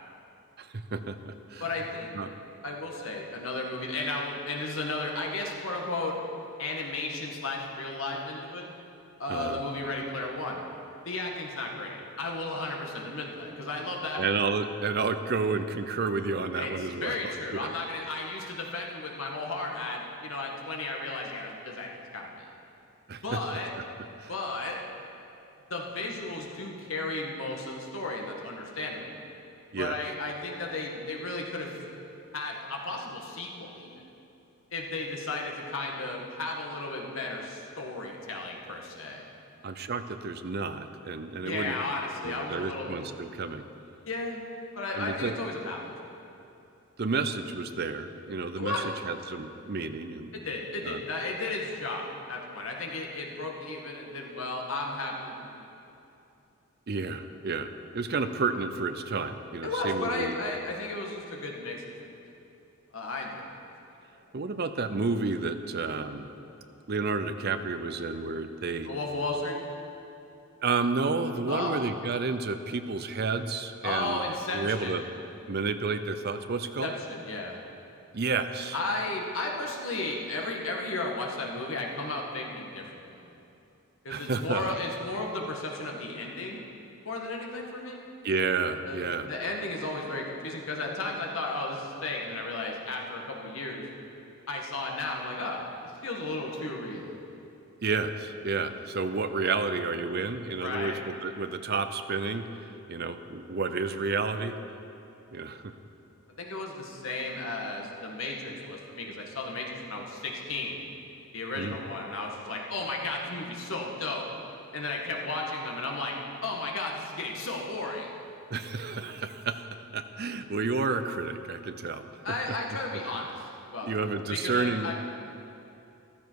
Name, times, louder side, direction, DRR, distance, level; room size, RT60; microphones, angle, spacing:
voice 1, 0.6-1.7 2.1-2.3 9.3-9.6 14.1-17.7 23.1-23.4 24.2-24.3 29.7-30.0 39.6-41.7 42.2-43.6 44.9-45.4 47.0-50.3 50.8-51.0 56.9-60.3 64.3-66.3 66.9-68.9 70.6-74.2 74.5-75.0 75.5-76.9 78.1-78.8 84.1-84.8 88.2-89.3 97.8-104.5 105.3-105.7 111.6-111.8 118.5-119.6 119.9-122.1 123.9-124.9, right 4 dB, 50° right, 9 dB, 0.6 m, -31 dB
voice 2, 1.6-2.1 2.6-6.2 6.6-8.7 9.2-10.6 11.0-14.3 16.6-22.5 23.2-23.7 24.3-24.8 25.7-29.2 29.8-31.8 32.3-34.0 34.7-39.3 41.4-43.0 44.0-44.4 44.7-46.3 48.6-48.9 50.3-55.6 59.6-61.9 62.9-63.5 68.9-69.6 71.5-71.8 73.8-75.0 76.8-77.6 78.7-83.1 84.0-86.6 87.0-88.0 88.9-93.9 94.5-97.1 100.6-101.0 106.4-110.8 111.3-114.3 114.7-118.1 122.2-123.3 123.6-123.9 124.3-124.9, left 2 dB, 70° left, 0 dB, 1.8 m, -34 dB
14.5 x 12.5 x 4.7 m, 2.8 s
head